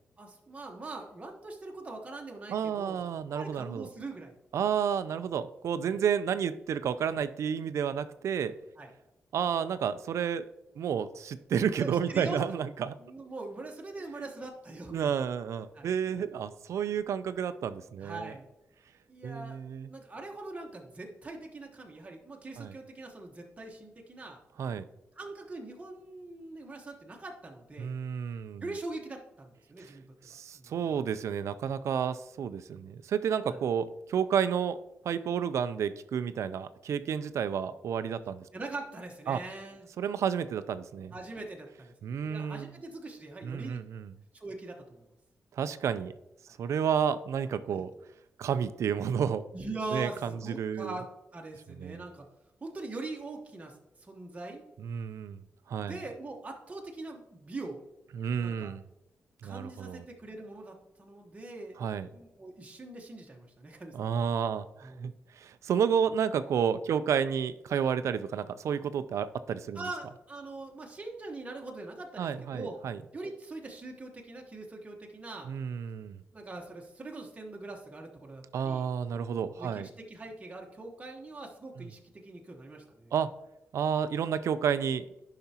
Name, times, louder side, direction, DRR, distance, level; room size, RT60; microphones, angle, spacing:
voice 1, 0.2-3.0 3.3-4.3 5.9-6.0 8.8-8.9 11.8-12.4 13.0-15.1 15.7-15.9 16.2-16.3 18.0-18.5 19.1-19.6 19.9-24.4 25.1-27.9 28.6-30.8 33.4-33.6 38.5-39.9 41.1-43.8 44.3-45.2 46.5-46.6 47.7-47.8 49.5-51.1 51.3-52.3 52.6-54.7 55.8-57.8 58.4-58.7 59.4-61.8 62.1-64.1 64.8-65.2 66.9-67.0 69.7-72.8 73.1-75.5 76.3-78.9 79.6-83.1, right 2 dB, 25° right, 0 dB, 1.1 m, -42 dB
voice 2, 2.5-3.9 4.5-8.5 9.3-10.4 10.8-12.9 14.2-14.3 14.9-18.3 19.2-19.9 22.6-22.7 24.6-24.9 27.8-28.6 30.3-34.8 35.0-38.4 39.3-39.4 40.0-41.1 42.0-42.8 43.4-44.1 45.5-46.1 46.6-47.9 48.4-49.4 49.9-51.0 51.7-52.0 54.8-55.4 55.7-56.0 58.1-58.8 59.4-60.0 61.8-62.1 63.9-69.9 72.2-73.0 75.4-76.2 78.5-79.9 83.1-83.3 83.7-85.0, right 7 dB, 75° right, 13 dB, 0.4 m, -31 dB
10.5 x 5.8 x 2.9 m, 0.89 s
cardioid pair, 100°, 5 cm